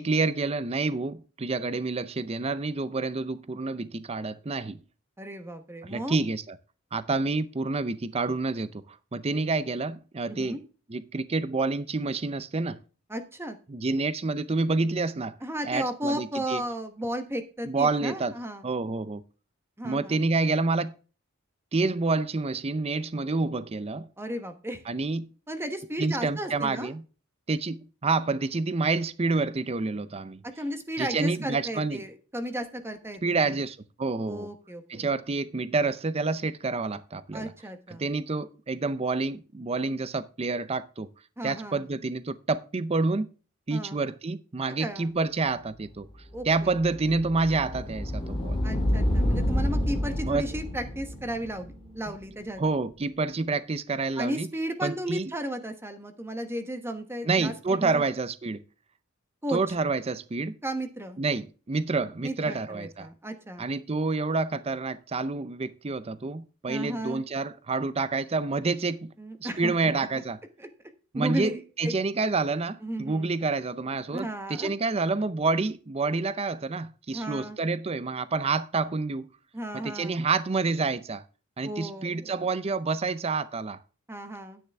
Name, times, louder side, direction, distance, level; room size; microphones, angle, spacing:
voice 1, 0.0-4.8 5.8-6.6 6.9-8.8 9.1-10.6 10.9-12.8 13.7-15.3 15.6-16.6 17.7-18.3 18.6-19.2 19.8-20.9 21.7-24.1 24.9-25.3 26.0-27.0 27.5-30.4 31.0-32.0 33.2-34.5 34.9-37.5 38.0-41.1 41.4-43.3 43.7-46.1 46.4-48.6 50.2-50.4 52.6-54.5 54.8-55.3 57.2-58.6 59.5-60.6 61.2-63.1 63.6-69.1 69.4-70.4 71.1-79.3 79.7-81.2 81.6-83.8, right 3 dB, 30° right, 0.5 m, -28 dB
voice 2, 5.2-6.2 10.3-10.6 13.1-13.6 15.4-18.6 19.8-20.2 24.2-24.8 25.5-26.9 30.4-33.6 34.2-35.1 37.3-38.0 41.4-41.9 43.7-44.0 44.8-45.1 46.3-46.7 48.6-52.6 54.2-58.0 59.4-59.6 60.6-61.2 62.2-63.7 66.7-67.2 69.2-70.2 70.6-70.7 71.1-71.9 72.8-73.3 74.1-74.7 77.1-77.6 79.5-80.3 81.6-82.3 84.1-84.6, right 1 dB, 10° right, 1.1 m, -34 dB
sound 1, 46.4-53.2, equal, 25° left, 2.0 m, -30 dB
10.0 x 9.3 x 3.5 m
head